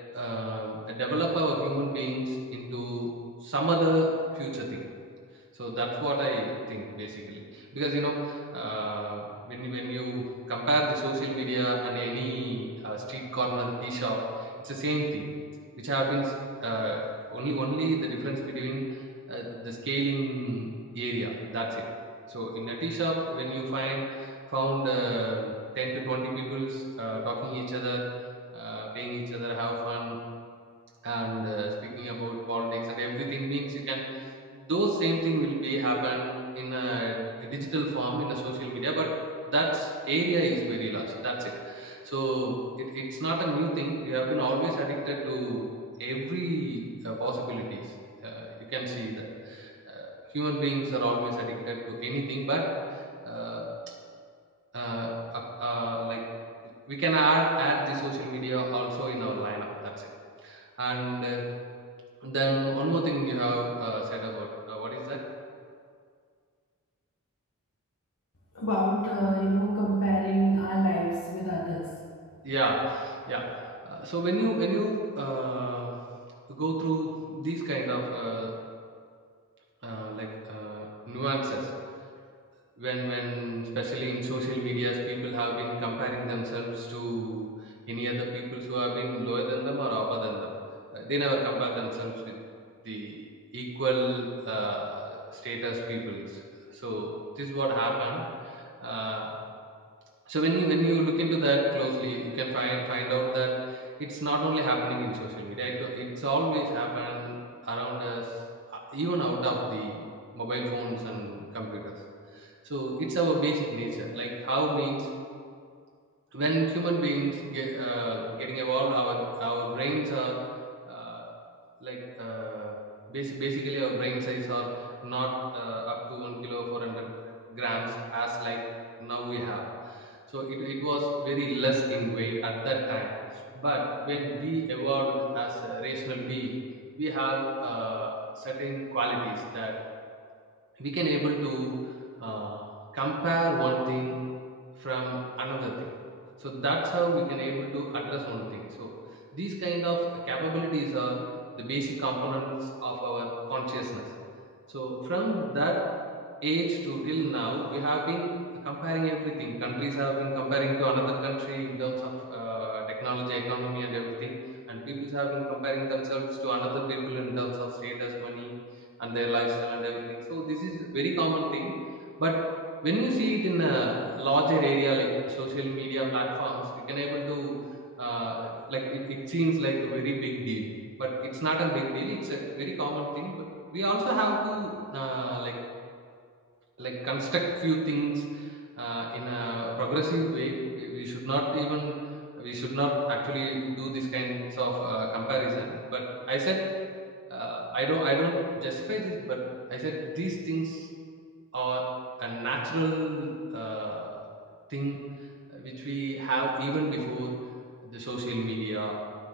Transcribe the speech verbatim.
um, develop our human beings into some other future thing. So that's what I think basically. Because you know, uh, when you- when you compare the social media and any uh, street corner tea shop, it's the same thing which have been s- uh, only only the difference between uh, the scaling area, that's it. So in a tea shop, when you find found um, ten to twenty peoples uh, talking each other, uh, paying each other, have fun, and uh, speaking about politics and everything, means you can, those same thing will be happen in a, a digital form in a social media, but that's area is very large, that's it. So it, it's not a new thing. We have been always addicted to every uh, possibilities. Uh, you can see that uh, human beings are always addicted to anything, but uh, uh, uh, uh, like we can add add the social media also in our lineup, that's it. And uh, then one more thing you have uh, said about uh, what is that? about uh, you know comparing our lives with others. Yeah, yeah. Uh, so when you when you uh, go through these kind of uh, uh, like uh, nuances, when when especially in social medias, people have been comparing themselves to any other peoples who have been lower than them or upper than them. Uh, they never compare themselves with the equal uh, status peoples. So this is what happened. uh, so when you when you look into that closely, you can find find out that it's not only happening in social media, it, it's always happened around us, uh, even out of the mobile phones and computers. So it's our basic nature. Like how means, when human beings get uh, getting evolved, our our brains are uh, like uh, basic, basically our brain size are not uh, up to one kilo four hundred grams as like now we have. So it, it was very less in weight at that time. But when we evolved as a rational being, we have uh, certain qualities that we can able to uh, compare one thing from another thing. So that's how we can able to address one thing. So these kind of capabilities are the basic components of our consciousness. So from that age to till now, we have been comparing everything. Countries have been comparing to another country in terms of uh, technology, economy, and everything. And people have been comparing themselves to another people in terms of status, money, and their lifestyle and everything. So this is very common thing. But when you see it in a larger area like social media platforms, you can able to uh, like it, it seems like a very big deal. But it's not a big deal, it's a very common thing. But we also have to uh, like like construct few things uh, in a progressive way. We, we should not even, we should not actually do this kinds of uh, comparison. But I said, uh, i don't i don't justify this, but I said these things are a natural uh, thing uh, which we have even before the social media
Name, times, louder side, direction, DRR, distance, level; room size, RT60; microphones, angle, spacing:
voice 1, 0.1-3.1 3.4-4.8 5.6-15.3 15.8-16.3 16.6-18.8 19.3-21.9 22.3-28.1 28.5-30.2 31.0-39.2 39.5-45.7 46.0-47.9 48.2-53.7 54.7-56.3 56.9-60.1 60.4-61.5 62.2-65.3 72.4-76.0 76.5-78.5 79.8-81.7 82.8-90.5 90.9-92.3 92.8-93.2 93.5-96.4 96.7-99.3 100.3-107.4 107.6-108.4 108.7-110.0 110.3-111.9 112.3-115.1 116.3-120.5 120.9-121.3 121.8-122.8 123.1-127.1 127.5-128.6 129.0-130.0 130.3-133.1 133.5-136.5 137.0-139.7 140.8-141.8 142.2-142.7 142.9-144.2 144.8-145.9 146.4-148.9 149.3-151.3 151.6-154.0 154.7-155.9 156.4-158.4 158.6-164.3 164.7-168.5 169.0-171.7 172.2-172.5 172.8-177.5 178.0-180.7 181.0-183.4 183.7-185.5 186.8-191.9 192.3-196.7 197.3-200.9 201.5-204.3 204.7-205.0 205.5-207.4 207.8-209.0, right 2 dB, 55° right, -2 dB, 1.7 m, -30 dB
voice 2, 68.5-71.9, right 1 dB, 80° left, -4 dB, 1.4 m, -26 dB
11.0 x 9.0 x 6.0 m, 2.1 s
head